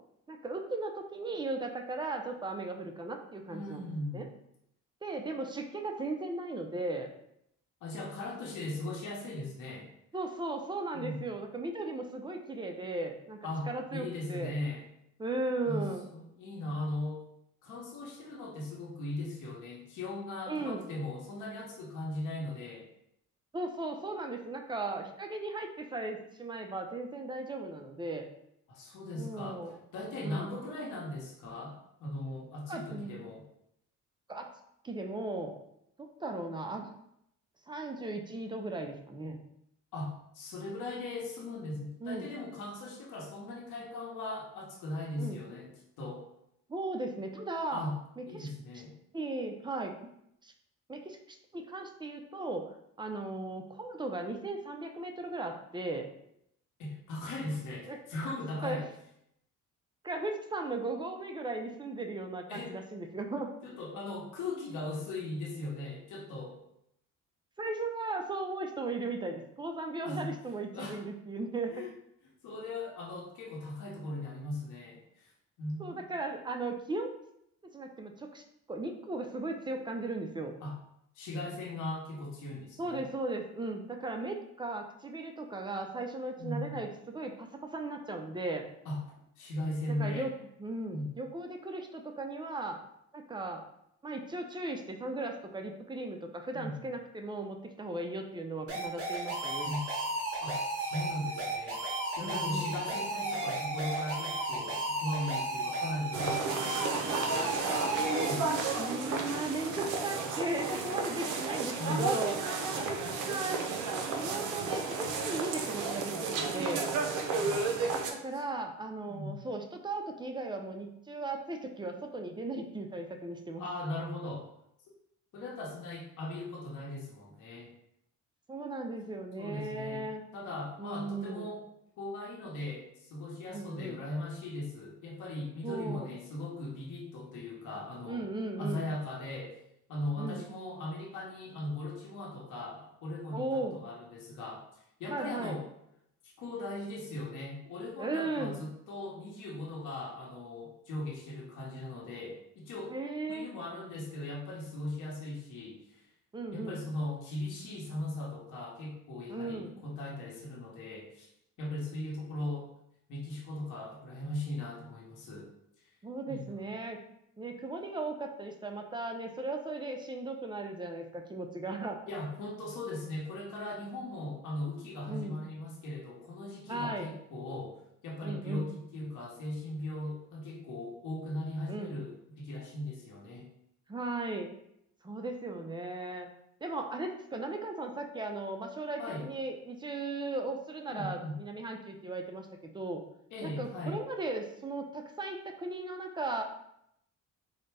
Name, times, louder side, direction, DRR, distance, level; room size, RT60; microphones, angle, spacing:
voice 1, 0.3-3.9 4.1-4.3 5.0-7.1 10.1-13.4 13.7-14.5 15.2-16.1 20.5-20.9 23.5-28.2 29.2-29.8 30.2-30.5 32.7-33.2 34.3-34.5 34.8-35.5 36.0-36.9 37.7-39.4 42.0-42.3 45.2-45.4 46.7-47.8 48.2-48.5 49.1-49.9 50.4-50.5 50.9-52.7 53.0-56.1 57.9-58.0 58.6-58.8 60.0-63.5 67.6-71.9 75.8-77.1 77.7-80.5 82.8-88.7 90.0-90.3 90.6-92.8 93.1-93.6 94.0-99.7 102.2-102.7 108.8-113.0 113.3-113.6 114.1-116.9 118.1-123.6 128.5-130.2 130.8-131.5 133.5-134.0 135.6-136.1 138.1-138.9 140.2-140.4 143.3-143.8 145.1-145.6 148.0-148.6 152.9-153.5 156.3-156.8 159.3-159.7 166.0-167.0 167.4-172.0 175.1-175.4 176.7-177.1 178.2-178.7 181.7-181.9 183.9-184.5 185.0-186.3 186.6-193.0 193.4-196.4, right 2 dB, 15° right, 4 dB, 0.4 m, -37 dB
voice 2, 3.5-4.3 7.8-9.9 10.9-11.3 13.4-14.8 15.6-17.2 17.6-22.9 28.7-33.4 39.9-45.7 46.0-46.2 47.7-48.0 48.3-48.9 56.8-58.9 62.5-62.8 63.6-66.6 70.0-70.3 70.7-71.0 71.7-71.9 72.4-75.3 75.6-76.1 80.6-80.8 81.1-83.0 86.4-86.7 88.8-89.0 89.4-90.3 90.9-91.3 96.5-97.0 99.6-99.8 100.4-101.8 102.2-107.6 108.3-108.7 111.8-112.1 117.3-117.6 118.3-118.4 119.0-119.4 123.6-124.5 125.3-127.7 129.4-131.6 132.0-138.2 138.6-139.6 139.9-145.6 146.4-152.9 153.3-156.1 156.5-161.3 161.6-162.7 163.1-165.5 165.8-165.9 166.3-166.6 172.1-183.5 189.0-189.3 190.9-191.4 193.3-194.0, left 2 dB, 80° left, -3 dB, 0.9 m, -39 dB
Square Bubble Lead, 98.7-108.3, right 2 dB, 50° right, 1.2 m, -34 dB
sound 1, 106.1-118.1, right 4 dB, 80° right, 0.5 m, -33 dB
3.9 x 2.1 x 3.3 m, 0.77 s
cardioid pair, 90°, 30 cm